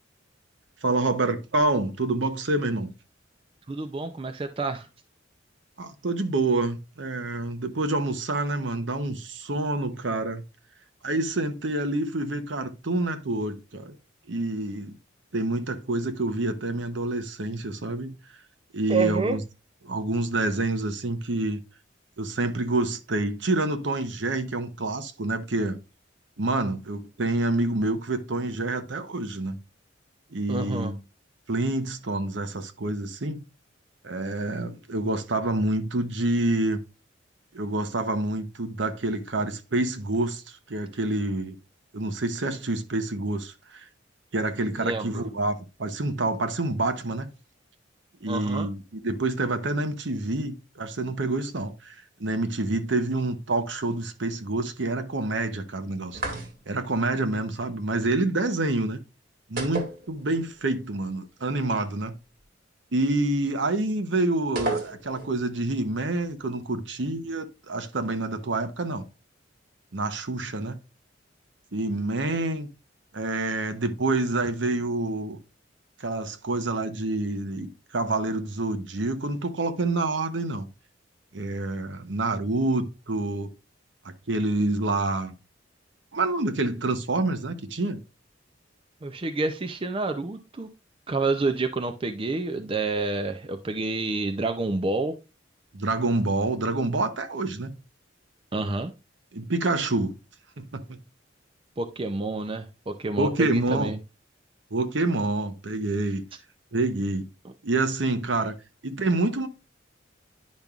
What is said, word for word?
Fala, Robertão, tudo bom com você, meu irmão? Tudo bom? Como é que você tá? Ah, tô de boa. É, depois de almoçar, né, mano, dá um sono, cara. Aí sentei ali e fui ver Cartoon Network, cara. E tem muita coisa que eu vi até minha adolescência, sabe? E Uhum. alguns, alguns desenhos, assim, que eu sempre gostei. Tirando Tom e Jerry, que é um clássico, né? Porque, mano, eu tenho amigo meu que vê Tom e Jerry até hoje, né? E Aham. Flintstones, essas coisas assim. Eu gostava muito de. Eu gostava muito daquele cara Space Ghost, que é aquele. Eu não sei se você assistiu Space Ghost, que era aquele cara que Lembro. voava, parecia um tal, parecia um Batman, né? Aham. E, e depois teve até na M T V, acho que você não pegou isso não. Na M T V teve um talk show do Space Ghost que era comédia, cara, o negócio. Era comédia mesmo, sabe? Mas ele desenho, né? Muito bem feito, mano. Animado, né? E aí veio aquela coisa de He-Man, que eu não curtia, acho que também não é da tua época, não. Na Xuxa, né? He-Man, é, depois aí veio aquelas coisas lá de Cavaleiro do Zodíaco, eu não tô colocando na ordem, não. É, Naruto, aqueles lá. Mas não daquele Transformers, né? Que tinha? Eu cheguei a assistir Naruto. Cavaleiro do Zodíaco eu não peguei. é, Eu peguei Dragon Ball. Dragon Ball, Dragon Ball até hoje, né? Aham. E Pikachu, Pokémon, né? Pokémon eu peguei Pokémon. também. Pokémon, peguei, peguei. E assim, cara, e tem muito.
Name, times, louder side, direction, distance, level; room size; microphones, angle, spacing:
voice 1, 0.8-2.9 5.8-10.4 11.0-13.9 14.3-15.0 15.3-18.1 18.7-19.4 19.8-21.6 22.2-25.8 26.4-29.6 30.3-31.0 31.5-33.4 34.0-36.8 37.5-40.4 40.7-41.6 41.9-43.8 44.3-47.3 48.2-56.2 56.7-59.0 59.5-62.2 62.9-69.0 69.9-70.8 71.7-72.7 73.1-75.4 76.0-80.7 81.3-83.5 84.0-85.3 86.1-88.0 95.7-97.8 99.3-100.1 100.6-101.0 103.2-103.9 104.7-106.2 106.7-107.3 107.6-108.6 108.8-109.5, right 2 dB, 65° right, 0.9 m, -27 dB
voice 2, 3.7-4.9 18.9-19.4 30.5-30.9 44.7-45.2 48.3-48.7 89.0-90.7 91.1-95.1 98.5-98.9 101.8-104.0, right 3 dB, 30° right, 0.4 m, -28 dB
sound 1, 56.1-56.9 59.6-60.6 60.9-61.0 64.6-65.4, right 2 dB, 50° right, 1.6 m, -32 dB
10.5 x 5.3 x 2.4 m
head